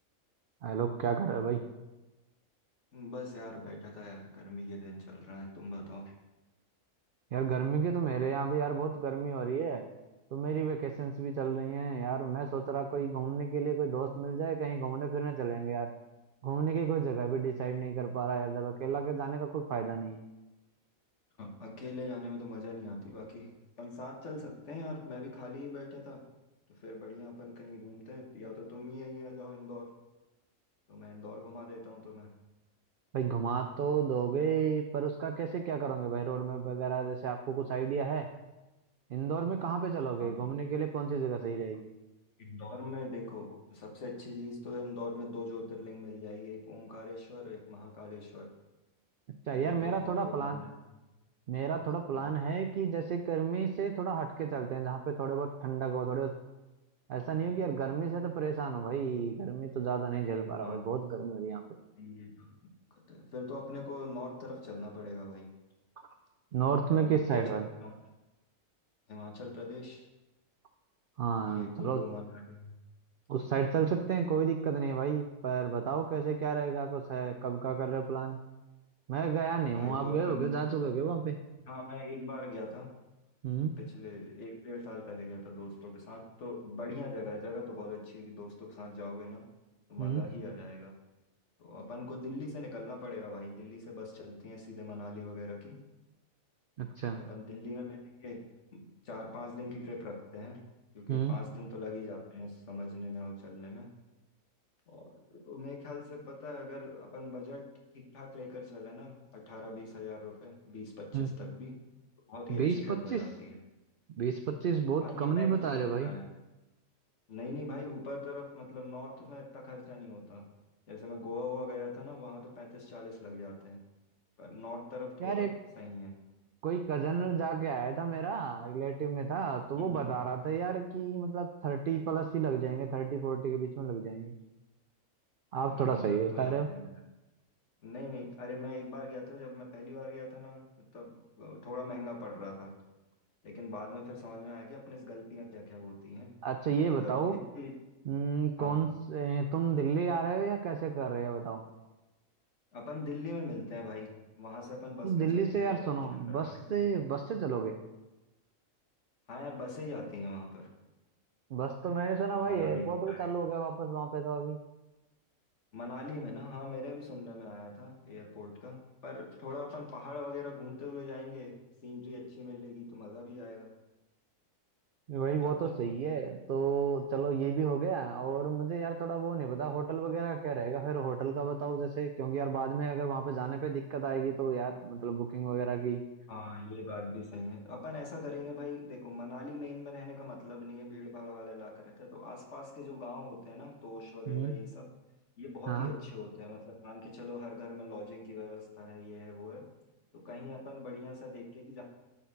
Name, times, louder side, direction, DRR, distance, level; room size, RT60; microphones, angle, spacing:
voice 1, 0.6-1.6 7.3-9.8 10.3-15.9 16.4-20.2 33.1-38.3 39.1-41.9 49.5-50.6 51.5-56.3 57.1-61.6 66.5-67.7 71.2-72.0 73.3-78.4 79.1-81.4 83.4-83.7 90.0-90.2 96.8-97.2 101.1-101.4 111.1-111.3 112.5-113.2 114.1-116.1 125.2-125.5 126.6-134.3 135.5-136.7 146.4-147.4 148.1-151.6 155.0-157.8 161.5-164.6 175.1-186.0 194.3-194.5 195.7-195.9, right 7 dB, 85° right, 6 dB, 0.4 m, -32 dB
voice 2, 2.9-6.1 21.4-23.5 23.8-26.2 26.7-29.9 30.9-32.3 40.2-40.5 42.4-48.5 49.5-50.8 52.2-52.3 60.6-60.8 62.0-62.5 63.1-65.5 66.9-67.6 67.8-67.9 69.1-70.1 71.4-72.7 79.6-80.5 81.6-82.9 83.8-89.4 89.9-90.9 91.6-95.8 97.2-98.4 99.0-100.6 100.9-103.9 104.9-107.6 107.9-111.7 112.3-113.5 115.0-116.2 117.3-120.5 120.9-123.8 124.4-125.5 125.7-126.1 129.8-130.1 135.7-137.0 137.8-140.6 140.9-142.7 143.4-146.3 146.9-147.7 148.6-148.8 152.7-156.7 159.3-160.7 162.4-163.3 165.7-173.7 175.4-175.9 186.3-194.9 195.4-199.6 200.2-201.8, left 2 dB, 55° left, 1 dB, 1.5 m, -42 dB
11.0 x 4.2 x 4.0 m, 1.0 s
omnidirectional pair, 1.5 m